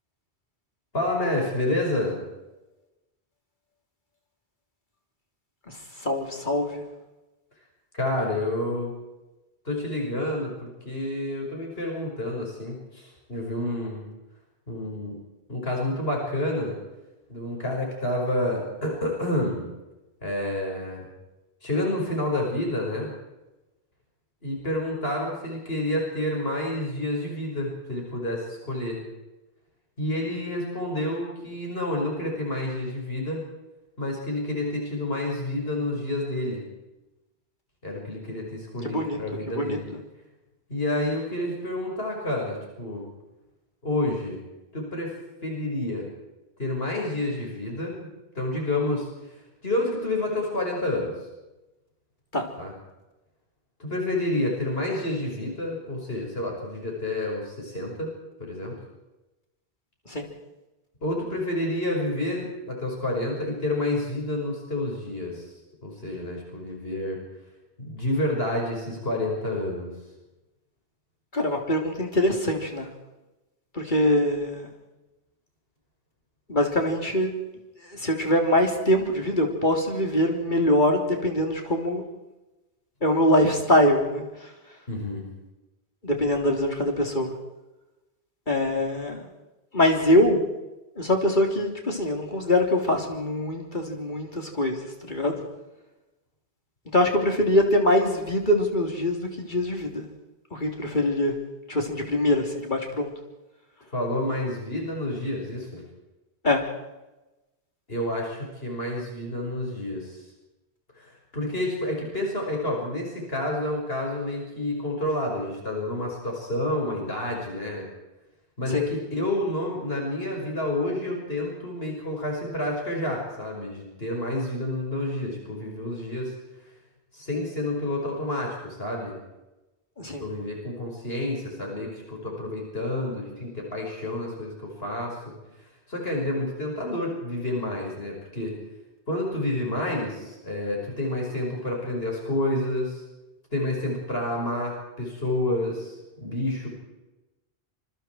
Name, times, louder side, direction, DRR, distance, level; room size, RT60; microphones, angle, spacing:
voice 1, 0.9-2.2 7.9-8.9 9.6-14.1 14.7-15.2 15.5-16.8 17.3-19.7 20.2-21.1 21.6-23.1 24.4-29.0 30.0-33.4 34.0-36.6 37.8-39.9 40.7-43.1 43.8-44.4 44.7-46.1 46.6-48.1 48.4-49.1 49.6-51.1 52.6-52.7 53.8-58.1 58.4-58.7 61.0-65.4 65.8-67.2 67.8-69.9 84.9-85.3 103.9-105.8 107.9-110.2 111.0-117.9 118.6-126.3 127.1-129.2 130.2-135.3 135.9-138.5 139.1-143.0 143.5-146.0 146.2-146.7, left 1 dB, 65° left, -1 dB, 5.9 m, -29 dB
voice 2, 6.0-6.8 38.8-39.2 39.5-39.8 52.3-52.5 60.1-60.3 71.3-72.9 73.7-74.7 76.5-77.3 77.8-82.0 83.0-84.5 86.0-87.3 88.5-89.3 89.7-90.4 91.0-95.4 96.9-100.1 100.5-101.4 101.7-103.1 106.4-106.6 118.7-118.8 130.0-130.2, left 1 dB, 45° left, 2 dB, 3.9 m, -23 dB
26.5 x 24.5 x 4.7 m, 1.0 s
omnidirectional pair, 1.1 m